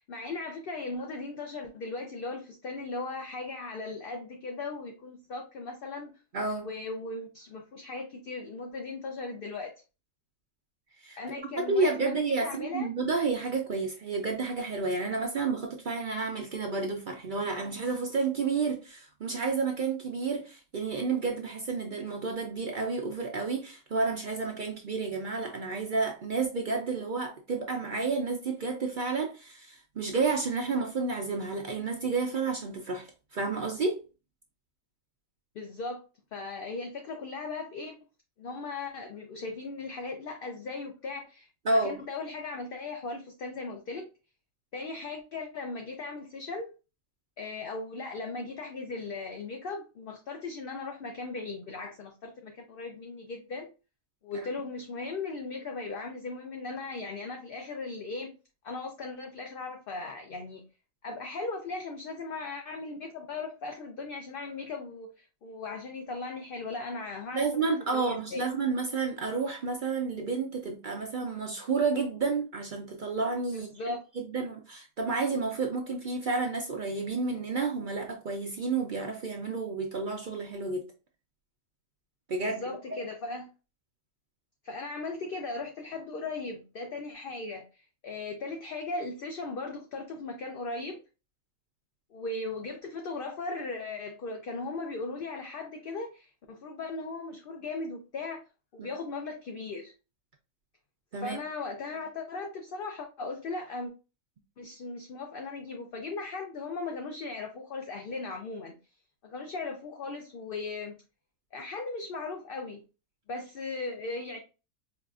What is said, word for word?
مع ان على فكرة هي الموضة دي انتشرت دلوقتي، اللي هو الفستان اللي هو حاجة على القد كده ويكون صك مثلا اه. و- ومش مفهوش حاجات كتير. الموضة دي انتشرت دلوقتي. انا اعتقد كان هي وقت ما بجد، ابتديت هي اساسا اعملها. الموضه هي حاجه كويسه، هي بجد حاجه حلوه. يعني انا مثلا بخطط فعلا ان انا اعمل كده برضه في فرحي، اللي هو لا انا مش عايزه فستان كبير ومش عايزه مكان كبير. يعني لان بجد بحس ان ده الموضوع ده كبير قوي، اوفر قوي. اللي هو انا مش عايزه مكان كبير يا جماعه، لا انا عايزه ناس بجد اللي هو تبقى معايا. الناس دي بجد فعلا مش جايه عشان احنا المفروض نعزمها، لا الناس دي جايه فعلا عشان تفرح لي. فاهمه قصدي؟ بالظبط. فهي الفكرة كلها بقى في ايه؟ ان هما بيبقوا شايفين ان الحاجات لا ازاي وبتاع. اه. فكانت اول حاجة عملتها هي حوار الفستان زي ما قلت لك. تاني حاجة لما جيت اعمل سيشن، آه، او لا لما جيت احجز ال- الميك اب، ما اخترتش ان انا اروح مكان بعيد. بالعكس انا اخترت مكان قريب مني جدا. وقلت له مش مهم الميك اب هيبقى عامل ازاي، المهم ان انا يعني انا في الاخر اللي ايه، انا واثقه ان انا في الاخر هعرف أ- يعني ابقى حلوه في الاخر. مش لازم اعمل ميك اب بقى اروح في اخر الدنيا عشان اعمل ميك اب و... وعشان يطلعني حلوه. لا انا هعرف لازما اظبط الدنيا اه مش ازاي. لازما مثلا اروح مثلا لبنت تبقى مثلا مشهورة جدا عشان تطلعني حلوة بالظبط. جدا. طب ما عادي، ما هو في- ممكن في فعلا ناس قريبين مننا هم لا كويسين وبيعرفوا يعملوا وبيطلعوا شغل حلو جدا. بجد. بالظبط كده. ف... فانا عملت كده، رحت لحد قريب. ده تاني حاجه. آه، تالت حاجه السيشن برضو اخترته في مكان قريب. و- وجبت فوتوغرافر. آه، ك- كانوا هما بيقولوا لي على حد كده المفروض بقى ان هو مشهور جامد وبتاع وبياخد مبلغ كبير. تمام. فانا وقتها اعترضت بصراحة، قلت لا، مش مش موافقة ان انا اجيبه. فجبنا حد هما ما كانوش يعرفوه خالص، اهلنا عموما ما كانوش يعرفوه خالص، وحد مش معروف قوي. بس آه، يعني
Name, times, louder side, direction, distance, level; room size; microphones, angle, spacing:
voice 1, 0.0-6.1 6.6-9.7 11.2-12.9 35.5-36.0 36.3-38.0 38.4-44.1 44.7-46.7 47.4-53.7 54.2-58.3 58.6-60.7 61.0-67.6 67.9-68.4 73.5-74.0 82.5-83.5 84.6-91.0 92.1-98.4 98.7-99.9 101.2-103.9 104.6-108.7 109.2-111.0 111.5-112.8 113.3-114.4, left 3 dB, 60° left, 0.6 m, -38 dB
voice 2, 6.3-6.7 11.0-34.0 41.6-42.0 54.3-54.5 67.3-80.9 82.3-82.6 98.8-98.9 101.1-101.4, right 4 dB, 60° right, 0.5 m, -31 dB
4.7 x 2.4 x 2.4 m
omnidirectional pair, 1.5 m